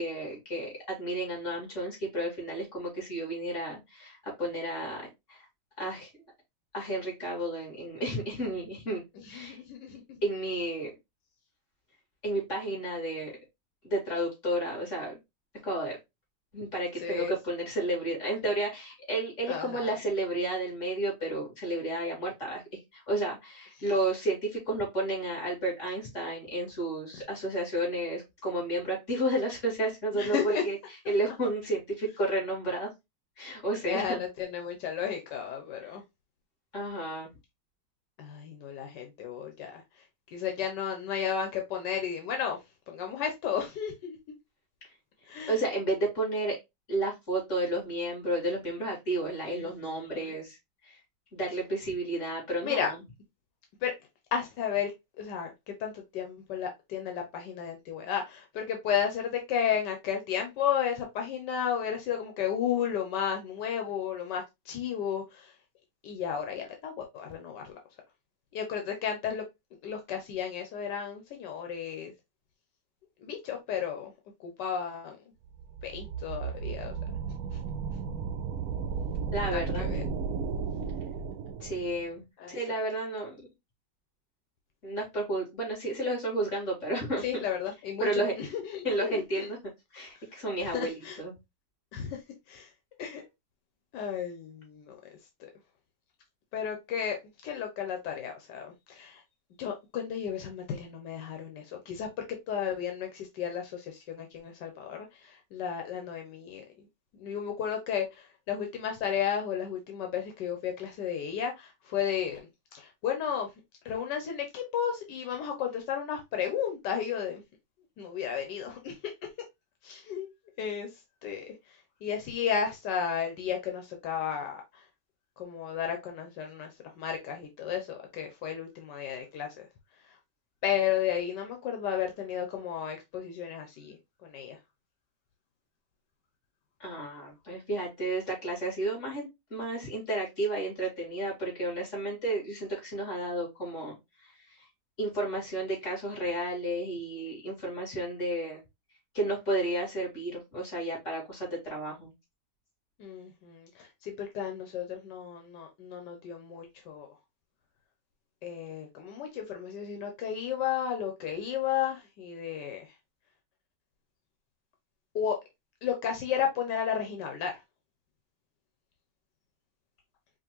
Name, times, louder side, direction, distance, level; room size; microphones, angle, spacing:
voice 1, 0.0-5.5 5.8-6.1 6.7-9.0 9.3-9.6 10.2-10.9 12.2-13.3 13.8-15.2 15.6-16.0 16.5-22.6 22.9-30.8 31.1-32.9 33.4-34.2 36.7-37.3 45.5-46.6 46.9-50.6 50.8-51.0 51.3-53.0 79.3-79.9 81.6-83.4 84.8-87.4 88.0-88.3 88.8-89.6 89.9-91.3 136.8-144.0 144.2-144.6 145.0-148.6 149.1-152.1, right 1 dB, 45° left, 2.6 m, -32 dB
voice 2, 9.2-10.2 17.0-17.3 19.5-20.0 30.1-30.6 33.8-36.0 38.2-40.0 40.3-42.6 42.9-44.2 45.3-45.6 49.5-50.3 52.6-52.9 53.8-53.9 54.3-54.9 55.2-65.5 66.0-67.7 68.5-69.4 69.8-72.1 73.2-74.1 74.4-75.2 75.8-77.2 77.5-77.6 79.5-80.0 82.4-82.5 87.2-89.5 90.6-91.2 91.9-92.2 92.5-92.7 93.0-93.2 93.9-95.0 95.4-95.5 96.5-97.2 97.4-99.2 99.6-106.9 107.1-112.5 112.8-113.5 113.8-117.4 118.0-119.1 119.8-120.3 120.6-120.9 121.2-124.8 125.4-126.7 127.0-129.7 130.6-134.6 153.0-157.1 158.4-162.9 165.1-165.4 165.8-167.5, left 8 dB, 85° left, 1.4 m, -33 dB
sound 1, 75.5-82.0, right 6 dB, 70° right, 0.9 m, -34 dB
5.0 x 2.5 x 2.9 m
omnidirectional pair, 1.8 m